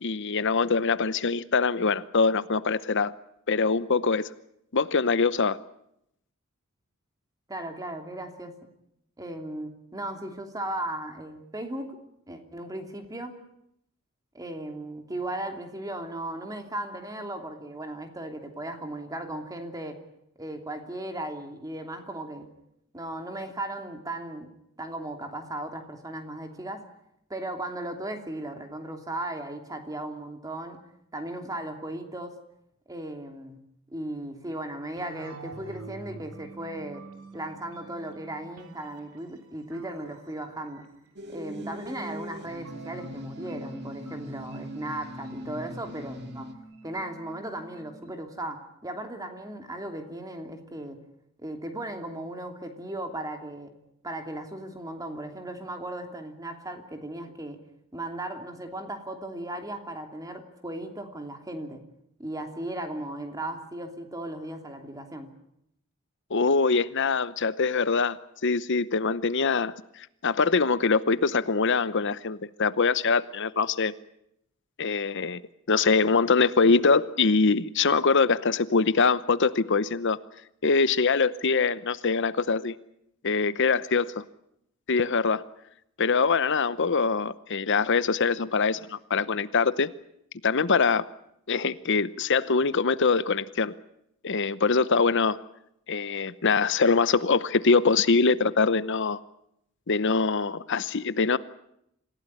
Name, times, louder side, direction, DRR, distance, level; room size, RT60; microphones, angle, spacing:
voice 1, 0.0-3.1 3.5-4.3 4.7-5.6 66.3-73.9 74.8-75.4 75.7-80.2 80.6-82.7 83.2-84.2 84.9-85.4 86.0-89.9 90.4-91.0 91.5-93.7 94.2-95.4 95.9-99.2 99.9-101.4, left 4 dB, 55° left, 15 dB, 0.8 m, -23 dB
voice 2, 7.5-8.5 9.2-12.0 12.3-13.4 14.3-20.0 20.4-22.5 22.9-24.5 24.8-26.8 27.3-30.8 31.1-32.4 32.9-33.6 33.9-37.0 37.3-40.8 41.3-46.5 46.8-51.0 51.4-53.7 54.0-57.6 57.9-61.8 62.2-65.3, right 1 dB, 15° right, 5 dB, 2.9 m, -36 dB
sound 1, 35.0-41.1 41.9-48.1, right 3 dB, 80° right, 3.1 m, -47 dB
sound 2, 41.2-46.5, equal, 50° right, 2.4 m, -41 dB
27.0 x 16.5 x 9.9 m, 0.78 s
head